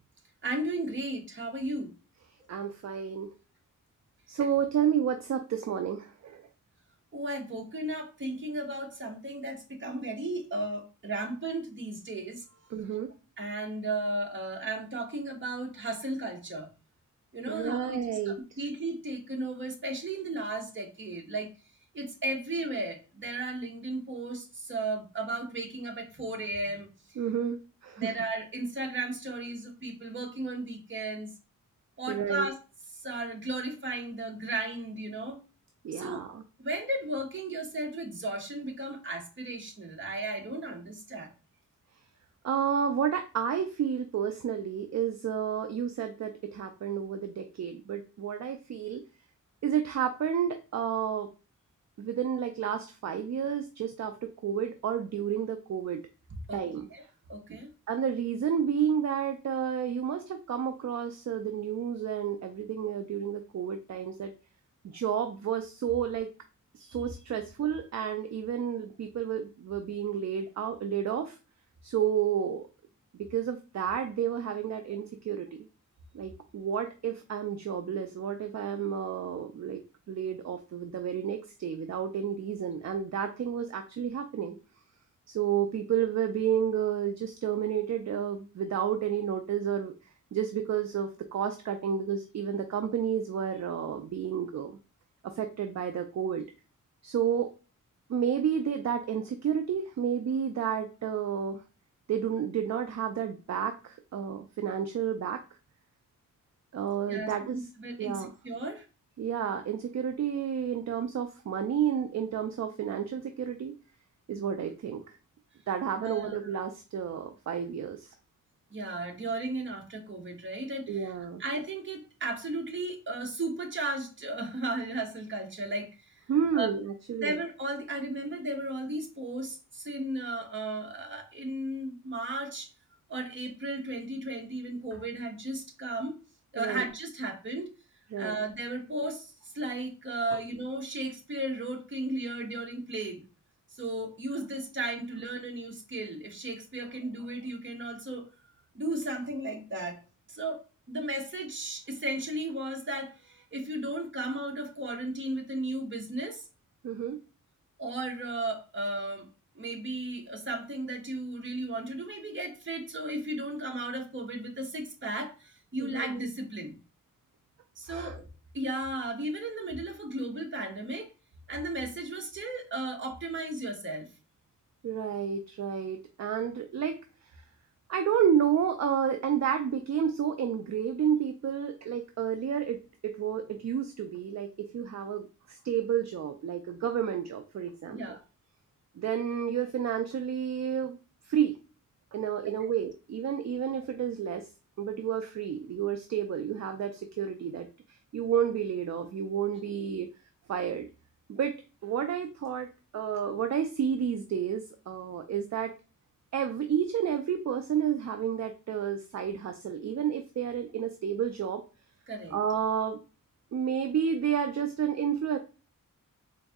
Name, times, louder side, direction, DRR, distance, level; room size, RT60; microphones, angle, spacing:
voice 1, 0.4-1.9 7.1-12.4 13.4-16.7 17.3-21.5 21.9-26.9 28.0-31.3 32.0-32.6 33.0-35.4 35.9-36.2 36.6-41.3 56.5-56.6 56.9-57.0 57.3-57.7 107.1-108.9 116.0-116.4 118.7-121.1 121.4-125.9 126.5-126.7 127.2-132.7 133.1-136.1 136.5-137.7 138.2-143.2 143.7-148.3 148.7-150.0 150.3-156.4 157.8-159.3 159.5-166.8 167.8-168.2 168.5-171.1 171.5-174.1 187.9-188.2 192.6-192.7 212.1-212.4, right 2 dB, 35° right, 2 dB, 0.9 m, -35 dB
voice 2, 2.5-3.3 4.3-6.5 12.7-13.1 17.5-18.4 27.2-28.1 32.1-32.5 35.8-36.4 42.4-49.0 49.6-51.3 52.0-54.2 54.4-56.0 56.5-56.9 57.9-64.3 64.8-66.3 66.7-71.4 71.8-72.7 73.2-75.7 76.1-79.8 80.1-84.6 85.3-89.9 90.3-94.8 95.2-96.4 97.0-97.5 98.1-101.6 102.1-105.4 106.7-107.6 108.0-108.3 109.2-113.7 114.3-115.0 115.7-118.1 120.9-121.4 126.3-127.4 136.6-136.9 138.1-138.3 156.8-157.2 165.8-166.1 167.9-168.2 174.8-177.0 177.9-188.0 189.0-191.0 191.2-191.6 192.1-194.5 194.8-200.1 200.5-200.9 201.3-201.5 201.8-205.7 206.3-211.6 212.3-213.0 213.5-215.4, right 8 dB, 55° right, 7 dB, 0.4 m, -31 dB
4.0 x 2.6 x 3.5 m, 0.33 s
wide cardioid pair, 145°, 33 cm